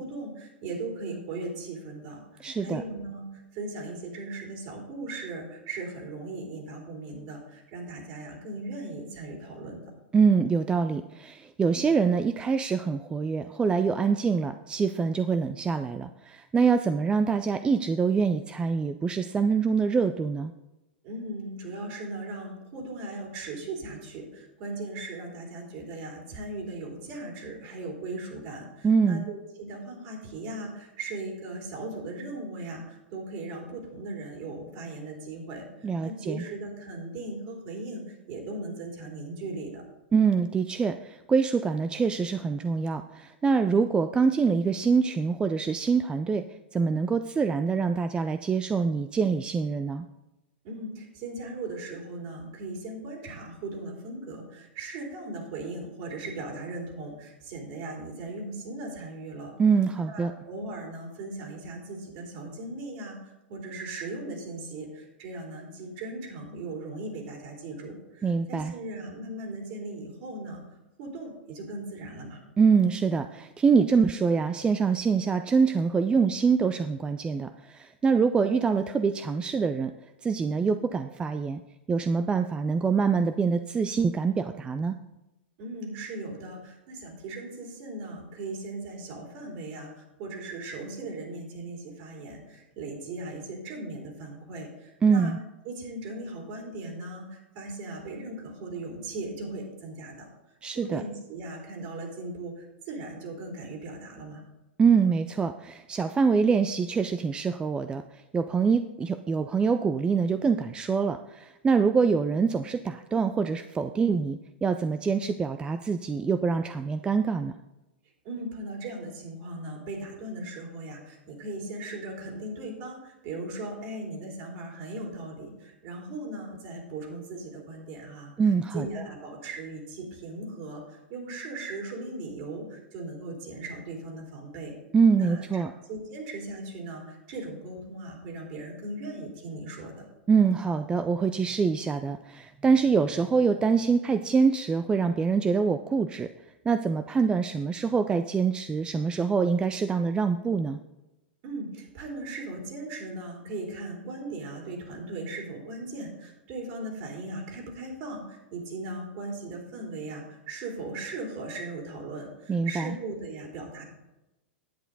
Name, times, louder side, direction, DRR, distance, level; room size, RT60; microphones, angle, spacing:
voice 1, 0.0-9.8 21.0-39.8 50.6-59.5 60.1-70.6 71.0-72.4 85.6-95.4 95.7-100.3 100.7-104.4 118.2-134.8 135.2-140.1 151.4-163.8, right 2 dB, 50° right, 0 dB, 3.6 m, -38 dB
voice 2, 2.4-2.8 10.1-20.5 28.8-29.2 35.8-36.4 40.1-46.4 46.7-50.1 59.6-60.3 68.2-68.7 72.6-79.9 80.2-81.6 81.9-85.0 95.0-95.4 100.6-101.0 104.8-117.5 128.4-128.9 134.9-135.7 140.3-146.3 146.7-150.8 162.5-162.9, right 5 dB, 15° right, 9 dB, 0.4 m, -25 dB
10.5 x 9.0 x 4.0 m, 0.98 s
hypercardioid pair, 100°, 6 cm